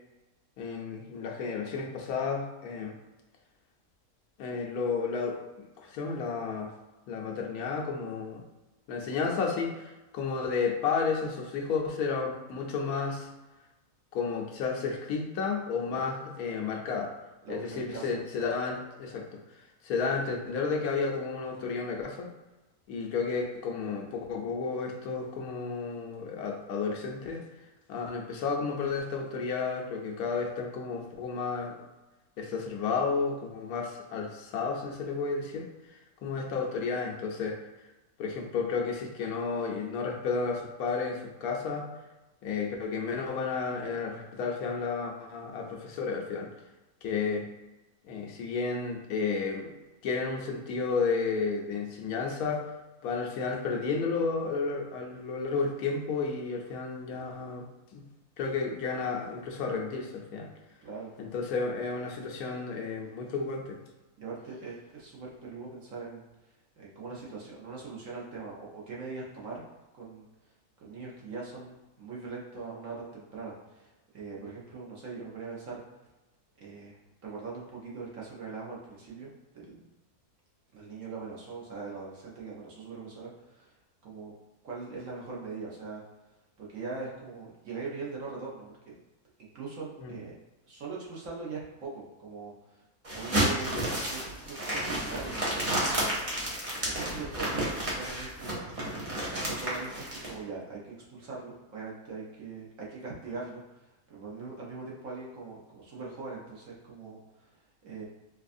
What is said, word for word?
en las generaciones pasadas, eh, eh, lo, la, ¿cómo se llama? La, la maternidad, como la enseñanza así, como de padres a sus hijos era mucho más como quizás estricta o más eh, marcada. Es decir, se, se daba, exacto, se da a entender de que había como una autoridad en la casa. Y creo que como poco a poco estos como adolescentes han empezado como a perder esta autoridad, creo que cada vez están como un poco más exacerbados, como más alzados, si se le puede decir, como esta autoridad. Entonces, por ejemplo, creo que si es que no, no respetan a sus padres en sus casas, eh, creo que menos van a eh, respetar al final a, a, a profesores al final, que eh, si bien eh, tienen un sentido de, de enseñanza, van al final perdiéndolo a lo, a lo largo del tiempo y al final ya creo que llegan a, incluso a rendirse al final. Claro. Entonces es una situación eh, muy preocupante. Y aparte es súper peludo pensar en eh, como una situación, una solución al tema, o, o qué medidas tomar con, con niños que ya son muy violentos a una edad temprana. Eh, por ejemplo, no sé, yo me ponía a pensar, eh, recordando un poquito el caso que hablábamos al principio, del del niño que amenazó, o sea, del adolescente que amenazó a su profesora, como cuál es la mejor medida, o sea, porque ya es como llegar a un nivel de no retorno, porque incluso mm. eh, solo expulsarlo ya es poco, como, como ya hay que expulsarlo, obviamente hay que, hay que castigarlo, pero al mismo, al mismo tiempo alguien como, como súper joven, entonces como eh,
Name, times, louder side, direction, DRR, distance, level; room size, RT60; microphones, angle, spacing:
voice 1, 0.6-3.0 4.4-5.4 5.8-6.7 7.1-8.4 8.9-13.3 14.1-17.1 17.5-19.4 19.8-22.3 22.9-27.5 27.9-31.8 32.4-35.7 36.2-37.6 38.2-41.9 42.4-46.5 47.0-47.5 48.1-49.7 50.0-52.7 53.0-57.7 57.9-58.0 58.4-60.5 61.2-63.8 90.0-90.1 93.7-93.9, left 5 dB, 75° left, 0 dB, 1.1 m, -32 dB
voice 2, 17.4-18.1 60.8-61.1 64.2-66.2 66.8-69.6 69.9-70.3 70.8-75.8 76.6-79.9 80.7-83.7 84.0-84.3 84.6-86.0 86.6-88.7 89.5-90.3 90.7-92.8 93.1-103.6 104.1-107.5 107.8-108.0, right 4 dB, 65° right, -4 dB, 1.2 m, -41 dB
sound 1, 93.0-100.3, right 1 dB, 30° right, 0.7 m, -31 dB
4.8 x 2.3 x 2.5 m, 1.1 s
omnidirectional pair, 1.6 m